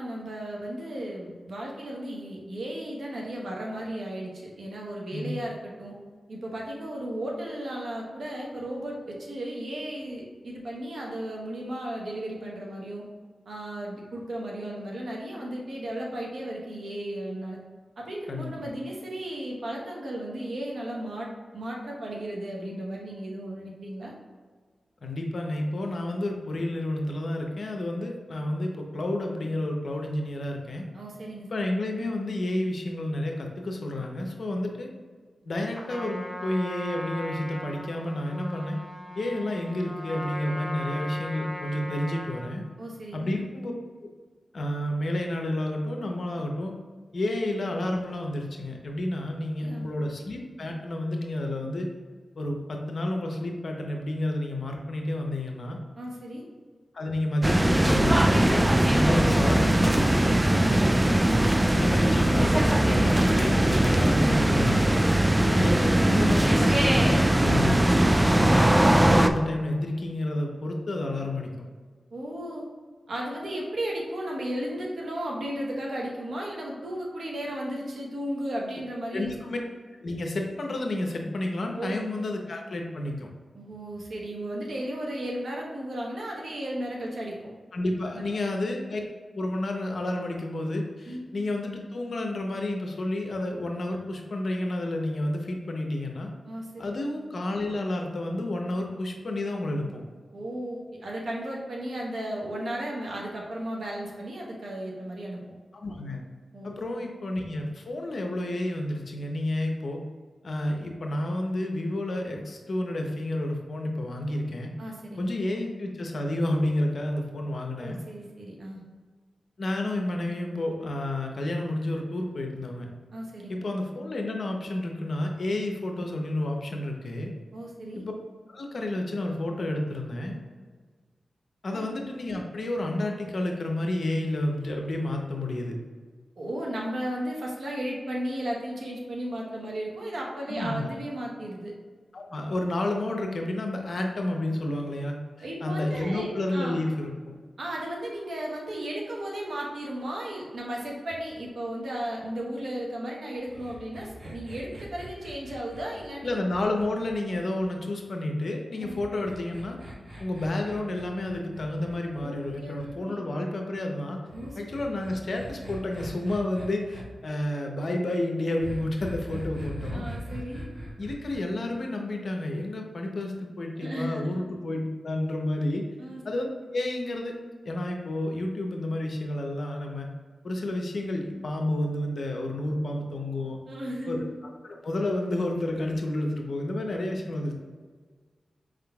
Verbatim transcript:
நம்ப வந்து வாழ்க்கையில வந்து ஏஐ தான் நெறைய வர்ற மாரி ஆயிடுச்சு. ஏன்னா ஒரு வேலையா ம்ஹ்ம். இருக்கட்டும், இப்ப பார்த்தீங்கன்னா ஒரு ஹோட்டல்னால கூட இப்ப ரோபோட் வச்சு ஏஐ இது பண்ணி அது மூலியமா டெலிவரி பண்ற மாரியும், ஆ குடுக்குற மாரியும் அந்த மாரிலாம் நெறைய வந்துட்டே டெவலப் ஆயிட்டே வருது ஏஐனால. அப்படின்னு இருக்கும்போது கண்டிப்பா. நம்ம தினசரி பழக்கங்கள் வந்து ஏஐனால மாற் மாற்றப்படுகிறது அப்படின்ற மாரி நீங்க எதுவும் நினைக்கிறீங்களா? கண்டிப்பாங்க. இப்போ நான் வந்து ஒரு பொறியியல் நிறுவனத்தில தான் இருக்கேன். அது வந்து நான் வந்து இப்போ கிளவுட் அப்படிங்கிற ஒரு கிளவுட் இன்ஜினியரா இருக்கேன். ஓ! சரிங்க, இப்ப சரிங்க. எங்களையுமே வந்து ஏஐ விஷயங்கள் நெறைய கத்துக்க சொல்றாங்க. ஸோ வந்துட்டு டைரக்ட்டா ஒரு போய் ஏஐ அப்படிங்கிற விஷயத்த படிக்காம நான் என்ன பண்ணேன், ஏஐ எல்லாம் எங்க இருக்கு அப்படிங்கிற மாரி நெறைய விஷயங்கள் கொஞ்சம் தெரிஞ்சுட்டு வரேன். ஓ! அப்படி சரிங்க. இருக்கும்போது அ மேலை நாடுகளாகட்டும், நம்மளாகட்டும் ஏஐல அலாரம்லாம் வந்துருச்சுங்க. எப்படின்னா, நீங்க அப்படியா? உங்களோட ஸ்லீப் பேட்டர்ன வந்து நீங்க அதில வந்து ஒரு பத்து நாள் உங்க ஸ்லீப் பேட்டர்ன் எப்படிங்கிறத நீங்க மார்க் பண்ணிட்டே வந்தீங்கன்னா, ஆ சரி. அது நீங்க மதியம் தூங்கும்போது உங்களோட பழக்கம் எந்த டைம்ல எந்திரிக்கிறீங்கிறத பொறுத்து அது அலாரம் அடிக்கும். ஓ! அது வந்து எப்படி அடிக்கும்? நம்ம எழுந்துக்கணும் அப்படின்றதுக்காக அடிக்குமா? இல்ல நம்ம தூங்கக்கூடிய நேரம் வந்துருச்சு, தூங்கு அப்படின்ற மாரி சொ ரெண்டுக்குமே நீங்க செட் பண்றத நீங்க செட் பண்ணிக்கலாம். ஓ! டைம் வந்து அது கால்குலேட் பண்ணிக்கும். ஓ! சரி. இவங்க வந்து டெய்லியும் ஒரு ஏழு மணி நேரம் தூங்குறாங்கன்னா, அதுவே ஏழு மணி நேரம் கழிச்சு அடிக்கும். கண்டிப்பா. நீங்க அது டைம் ஒரு மணி நேரம் அலாரம் அடிக்கும்போது, ம். நீங்க வந்துட்டு தூங்கலன்ற மாரி இப்ப சொல்லி அத ஒரு ஹவர் புஷ் பண்றீங்கன்னு அதுல நீங்க வந்து ஃபீட் பண்ணிட்டீங்கன்னா, ஆ சரி. அதுவும் காலையில அலாரத்த வந்து ஒரு ஹவர் புஷ் பண்ணி தான் உங்கள எழுப்பும். ஓ! ஓகே. அத கன்வெர்ட் பண்ணி அந்த ஒரு ஹார அதுக்கப்புறமா பேலன்ஸ் பண்ணி அதுக்கு ஏத்த மாரி அனுப்பும். ஆமாங்க. ஓ! அப்புறம் இப்போ நீங்க ஃபோன்ல எவ்வளோ ஏஐ வந்துருச்சுங்க. நீங்க இப்போ அ இப்ப நான் வந்து விவோல எக்ஸ் டூ ஹண்ட்ரட் எஃப்இங்கிற ஒரு ஃபோன் இப்ப வாங்கியிருக்கேன். ஆ சரிங்க. கொஞ்சம் ஏஐ ஃபியூச்சர்ஸ் அதிகம் அப்படிங்கிறதுக்காக அந்த ஃபோன் ஓ! வாங்குனேன். சரி, சரி. ஆ. நானும் என் மனைவியும் இப்போ அ கல்யாணம் முடிஞ்சு ஒரு டூர் போயிருந்தோங்க. ஆ சரிங்க. இப்போ அந்த ஃபோன்ல என்னென்ன ஆப்ஷன் இருக்குன்னா, ஏஐ ஃபோட்டோஸ் அப்படின்னு ஒரு ஆப்ஷன் இருக்கு. ஓ! சரி. இப்போ கடற்கரையில வச்சு நான் ஒரு ஃபோட்டோ எடுத்திருந்தேன். அத ஆ. வந்துட்டு நீங்க அப்படியே ஒரு அண்டார்டிகால இருக்கிற மாரி ஏஐல வந்துட்டு அப்படியே மாத்த முடியுது. ஓ! நம்ம வந்து ஃபர்ஸ்ட்லாம் எடிட் பண்ணி எல்லாத்தையும் சேஞ்ச் பண்ணி மாத்துற மாரி இருக்கும். இது அப்பவே ஆமாங்க. அதுவே மாத்திருது. ஆமா. ஒரு நாலு மோட் இருக்கு. எப்படின்னா, அந்த ஆட்டம் அப்படின்னு சொல்லுவாங்க இல்லையா? இப்ப அந்த வந்து எல்லோ ஆ. கலர்ல லீஃப் இருக்கும். ஆ அது வந்து நீங்க வந்து எடுக்கும்போதே மாத்திருமா? இல் நம்ம செட் பண்ணி இப்போ வந்து அ இந்த ஊர்ல இருக்க மாரி நான் எடுக்கணும் அப்டின்னா, ஸ் நீங்க எடுத்த பிறகு சேஞ்ச் ஆகுதா? இல்ல இல்லாட்டி அந்த நாலு மோட்ல நீங்க ஏதோ ஒண்ணு சூஸ் பண்ணிட்டு, நீங்க ஃபோட்டோ எடுத்தீங்கன்னா, உங்க பேக்கிரவுண்ட் எல்லாமே அதுக்கு தகுந்த மாரி மாறிரும். ஓகே, இப்ப என்னோட ஓகே. ஃபோனோட வால்பேப்பரே அதுதான். ஓ! ஆக்சுவலா சூப்பர். நாங்க ஸ்டேட்டஸ் போட்டோங்க. சும்மா வந்து அ பாய் பாய் இண்டியா அப்படின்னு போட்டு அந்த ஃபோட்டோ போட்டோம். ஆ சரி. இருக்கிற எல்லாருமே நம்பிட்டாங்க. "எங்க பனிப்பதத்துக்கு போயிட்டீங்களா? ஊர் விட்டு போயிட்டீங்களான்ற" மாரி. ஆ அது வந்து ஏஐங்கிறது ஏன்னா இப்போ YouTube இந்த மாரி விஷயங்கள் எல்லாம் நம்ம ஒரு சில விஷயங்கள் பாம்பு வந்து இந்த ஒரு நூறு பாம்பு தொங்கும். ஆ. ஒரு முதல வந்து ஒருத்தர கடிச்சு உள்ள எடுத்துட்டு போகும். இந்த மாரி நெறைய விஷயங்கள் வந்துருச்சு.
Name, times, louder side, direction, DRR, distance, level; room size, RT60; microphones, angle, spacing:
voice 1, 0.0-5.9 6.3-13.0 13.5-17.6 18.0-24.1 30.9-31.8 42.8-43.3 49.6-49.9 56.0-56.4 60.5-61.1 72.1-72.7 73.1-79.3 81.8-81.9 83.5-87.4 88.1-88.3 91.1-91.3 96.4-96.9 100.3-105.4 106.5-106.7 114.8-115.2 117.8-118.8 123.1-123.5 127.5-128.0 131.7-131.8 136.4-141.7 145.4-146.8 147.6-156.3 158.8-159.0 162.2-163.2 164.3-164.7 169.9-170.7 173.8-174.4 176.0-176.2 183.7-184.3, right 1 dB, 75° right, -2 dB, 1.0 m, -35 dB
voice 2, 5.1-5.4 18.3-18.7 25.0-30.9 31.5-34.9 35.5-38.8 39.2-42.6 43.1-43.7 44.5-46.7 47.1-51.9 52.4-55.8 56.9-60.3 61.7-64.8 65.4-71.5 79.1-79.6 80.0-83.3 87.7-89.0 89.3-96.3 96.8-100.0 105.7-106.2 106.6-110.0 110.4-114.7 115.2-118.0 119.6-122.9 123.5-127.3 128.0-128.1 128.5-130.3 131.6-135.7 140.5-140.9 142.1-145.1 145.6-147.3 156.2-159.8 160.2-164.2 164.6-170.0 171.0-175.9 176.2-177.4 177.6-180.1 180.4-183.6 184.1-184.2 184.6-187.5, left 1 dB, 65° left, 2 dB, 0.7 m, -30 dB
Trumpet, 35.7-42.6, left 1 dB, 10° left, 0.7 m, -38 dB
sound 1, 57.4-69.3, right 1 dB, 15° right, 0.3 m, -21 dB
sound 2, 153.4-157.9 158.8-162.9 164.3-167.0 168.6-171.4, equal, 60° right, 1.3 m, -41 dB
5.0 x 3.7 x 2.3 m, 1.5 s
cardioid pair, 50°, 0 cm